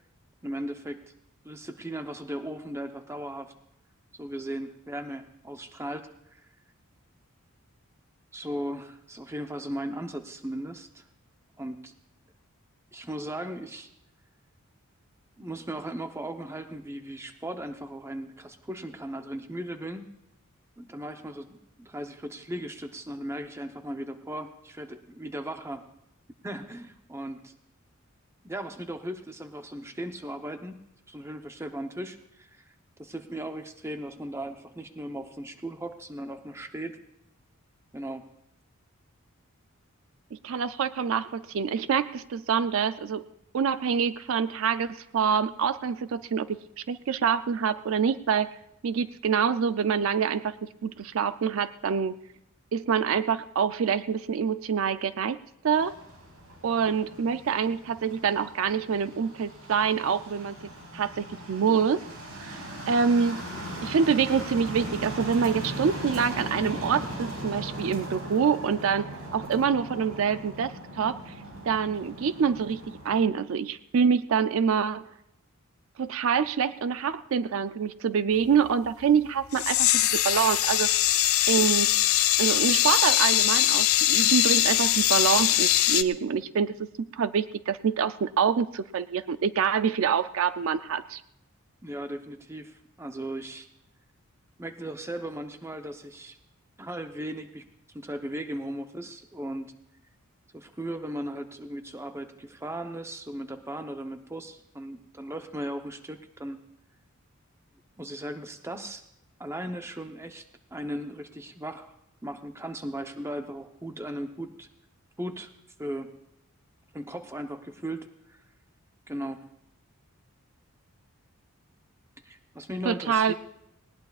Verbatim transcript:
Im Endeffekt Disziplin einfach so der Ofen, der einfach dauerhaft so gesehen Wärme ausstrahlt. So ist auf jeden Fall so mein Ansatz zumindest. Und ich muss sagen, ich muss mir auch immer vor Augen halten, wie, wie Sport einfach auch einen krass pushen kann. Also wenn ich müde bin, dann mache ich mal so dreißig, vierzig Liegestützen und dann merke ich einfach mal wieder, boah, ich werde wieder wacher. Und ja, was mir da auch hilft, ist einfach so im Stehen zu arbeiten. Ich habe so einen schönen verstellbaren Tisch. Das hilft mir auch extrem, dass man da einfach nicht nur immer auf so einen Stuhl hockt, sondern auch mal steht. Genau. Ich kann das vollkommen nachvollziehen. Ich merke das besonders, also unabhängig von Tagesform, Ausgangssituation, ob ich schlecht geschlafen habe oder nicht, weil mir geht es genauso, wenn man lange einfach nicht gut geschlafen hat, dann ist man einfach auch vielleicht ein bisschen emotional gereizter und möchte eigentlich tatsächlich dann auch gar nicht mehr im Umfeld sein, auch wenn man es jetzt tatsächlich muss. Ähm, ich finde Bewegung ziemlich wichtig. Also wenn man jetzt stundenlang an einem Ort sitzt, zum Beispiel im Büro und dann auch immer nur von demselben Desktop, dann geht man so richtig ein. Also ich fühle mich dann immer total schlecht und habe den Drang für mich zu bewegen und da finde ich, hat man einfach diese Balance. Also in, also eine Sportart allgemein auszuüben, bringt einfach die Balance ins Leben und ich finde, es ist super wichtig, das nicht aus den Augen zu verlieren, egal wie viele Aufgaben man hat. Ja, definitiv. Also ich merke das auch selber manchmal, dass ich halt wenig mich zum Teil bewege im Homeoffice und so früher, wenn man halt irgendwie zur Arbeit gefahren ist, so mit der Bahn oder mit Bus, und dann läuft man ja auch ein Stück, dann muss ich sagen, dass das alleine schon echt einen richtig wach machen kann, zum Beispiel, oder einfach auch gut, einem gut tut für den Kopf einfach gefühlt. Genau. Was mich noch Total.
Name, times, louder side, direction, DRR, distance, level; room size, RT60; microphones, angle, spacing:
voice 1, 0.4-1.0 1.4-3.5 4.2-6.4 8.3-11.0 11.6-11.9 12.9-13.9 15.4-20.1 20.8-25.8 26.4-27.5 28.4-30.8 31.1-32.7 33.0-37.0 37.9-38.2 91.8-93.7 94.6-96.4 96.8-97.7 97.9-99.7 100.5-106.6 108.0-109.0 109.4-110.5 110.7-111.9 112.2-114.7 115.2-115.5 115.8-116.1 116.9-118.4 119.1-119.4 122.2-123.3, right 1 dB, 10° right, 7 dB, 0.8 m, -37 dB
voice 2, 40.3-43.3 43.5-46.6 46.9-48.6 48.8-52.1 52.7-55.4 55.6-55.9 56.6-60.6 60.9-62.0 62.4-63.4 63.8-69.0 69.3-71.3 71.7-75.1 76.0-80.9 81.5-81.9 82.4-91.2 122.9-123.3, right 6 dB, 65° right, 14 dB, 0.4 m, -26 dB
sound 1, 55.7-73.2, equal, 85° right, 4.7 m, -39 dB
sound 2, 79.5-86.0, left 14 dB, 75° left, 0.5 m, -22 dB
19.5 x 18.5 x 2.4 m, 0.81 s
head